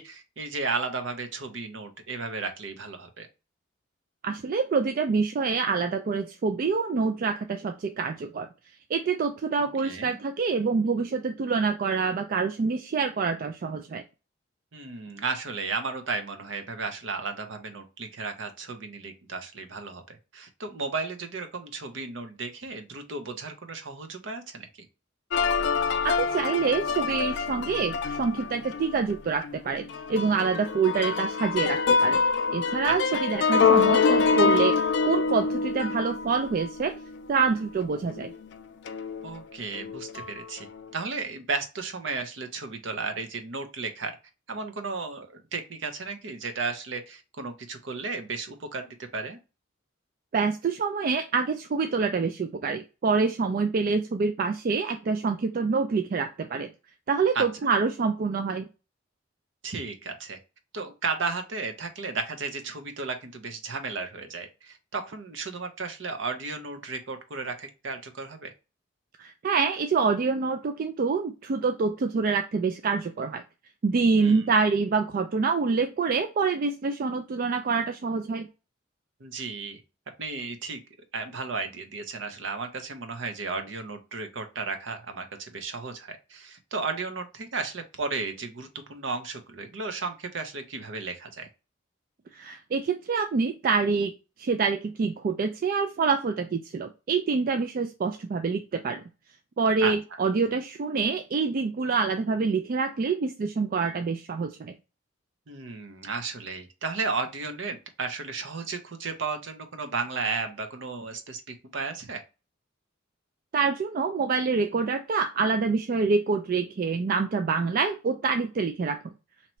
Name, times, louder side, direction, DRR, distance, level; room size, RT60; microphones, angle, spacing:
voice 1, 0.0-3.3 9.6-10.2 14.7-24.7 32.9-33.2 39.2-40.7 40.9-44.2 44.5-49.4 57.3-57.5 59.6-60.4 60.7-68.5 74.2-74.4 79.2-79.8 80.2-80.8 81.1-91.5 99.8-99.9 105.5-112.2, right 4 dB, 65° right, 6 dB, 0.7 m, -34 dB
voice 2, 4.2-8.5 8.9-14.0 26.0-32.2 32.5-34.8 35.0-36.9 37.3-38.3 50.3-56.7 57.1-58.6 69.2-73.4 73.8-78.5 92.3-94.1 94.4-99.0 99.6-104.7 113.5-119.0, right 4 dB, 45° right, 6 dB, 0.3 m, -26 dB
sound 1, 25.3-28.9 29.4-29.6 29.9-37.8 38.1-38.3 38.9-39.3 39.7-40.5, left 5 dB, 60° left, 0.4 m, -25 dB
3.0 x 2.9 x 4.3 m, 0.30 s
head